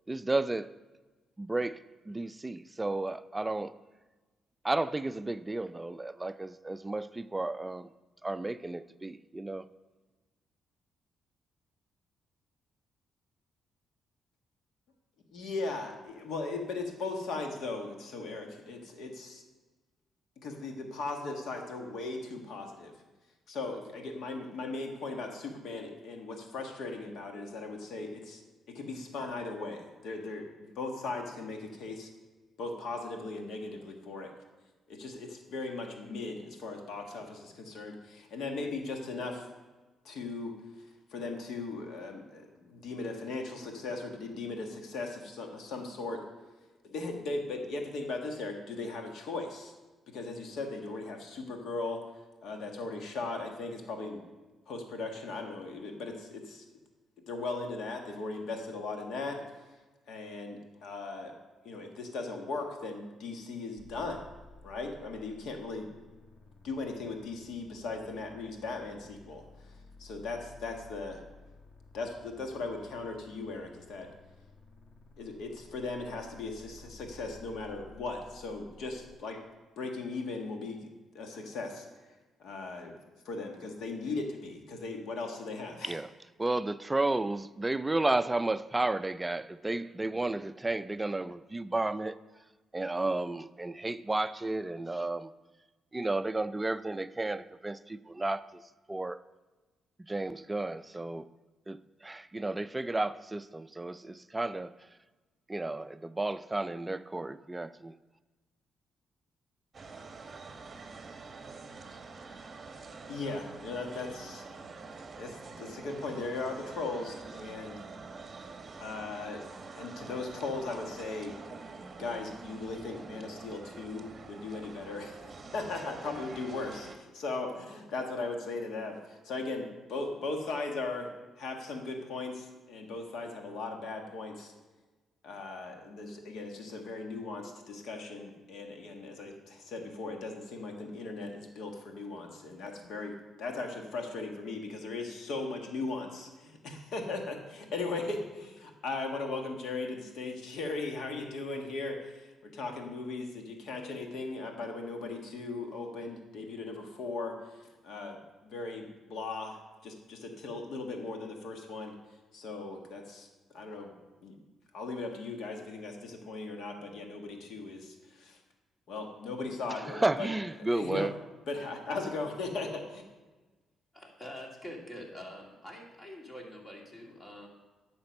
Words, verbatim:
This doesn't break D C, so uh, I don't I don't think it's a big deal though. li- Like as as much people are um, are making it to be, you know. Yeah, well, it, but it's both sides though. So Eric, it's it's because the the positive sides they're way too positive. So I get my my main point about Superman and what's frustrating about it is that I would say it's it can be spun either way. They're they're both sides can make a case both positively and negatively for it. It's just it's very much mid as far as box office is concerned, and that may be just enough to for them to um, deem it a financial success or to deem it a success of some, of some sort. They, they, but you have to think about this, Eric. Do they have a choice? Because as you said, they already have Supergirl uh, that's already shot. I think it's probably post production. I don't know, but it's it's they're well into that. They've already invested a lot in that, and uh, you know if this doesn't work, then D C is done, right? I mean, you can't really do anything with D C besides the Matt Reeves Batman sequel. So that's that's the that's that's what I would counter to you, Eric. Is that it, it's for them. It has to be a success no matter what. So just like breaking even will be a success uh, for them because they need it to be. Because they what else do they have? Yeah. Well, the trolls they realize how much power they got. If they they wanted to tank, they're gonna review bomb it and um and hate watch it and um you know they're gonna do everything they can to convince people not to support James Gunn. So it, you know they figured out the system. So it's it's kind of you know the ball is kind of in their court if you ask me. Yeah, yeah that, that's, that's that's a good point. There are the trolls, and uh, and to those trolls, I would say, guys, if you really think Man of Steel two would do any better, probably would do worse. So that's what I would say to them. So again, both both sides are have some good points, and both sides have a lot of bad points. Uh, this, again, it's just a very nuanced discussion, and again, as I said before, it doesn't seem like the internet is built for nuance, and that's very that's actually frustrating for me because there is so much nuance. Anyway, I want to welcome Jerry to the stage. Jerry, how are you doing here? We're talking movies. Did you catch anything? Uh, by the way, Nobody two opened, debuted at number four. Uh, very blah, just just a tittle, little bit more than the first one. So that's I don't know. I'll leave it up to you guys if you think that's disappointing or not. But yeah, Nobody two is well, nobody saw it. But, Good you know, one. but how's it going? Uh, it's good, good. Um, I, I enjoyed Nobody too. Um,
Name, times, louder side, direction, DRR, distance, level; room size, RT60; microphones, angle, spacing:
voice 1, 0.1-0.7 1.4-3.7 4.6-7.9 8.2-9.7 85.8-86.1 86.4-92.2 92.7-95.3 95.9-98.6 98.9-99.2 100.1-101.3 101.7-104.7 105.5-108.0 169.9-171.1, right 2 dB, 15° right, 13 dB, 0.4 m, -32 dB
voice 2, 15.3-19.4 20.4-22.9 23.5-28.4 28.7-32.1 32.6-34.3 34.9-39.5 40.0-46.2 46.8-49.7 50.1-52.0 52.4-54.2 54.7-56.6 57.3-59.4 60.1-61.3 61.6-64.2 64.6-65.9 66.6-69.7 70.0-71.2 71.9-74.1 75.2-79.4 79.8-80.9 81.1-81.8 82.4-82.9 83.2-86.0 113.1-114.4 115.2-117.8 118.8-119.4 119.7-121.4 122.0-131.1 131.4-134.5 135.2-161.9 162.3-163.3 163.5-163.9 164.2-164.4 164.7-168.4 168.9-170.3 170.6-171.1 171.5-173.0, left 3 dB, 75° left, 3 dB, 1.6 m, -38 dB
sound 1, 63.8-79.1, left 2 dB, 45° left, 1.6 m, -55 dB
sound 2, 109.7-127.0, right 4 dB, 35° right, 1.0 m, -46 dB
voice 3, 173.9-177.5, left 1 dB, 25° left, 0 dB, 2.5 m, -45 dB
10.5 x 6.7 x 5.3 m, 1.2 s
cardioid pair, 90°, 0 cm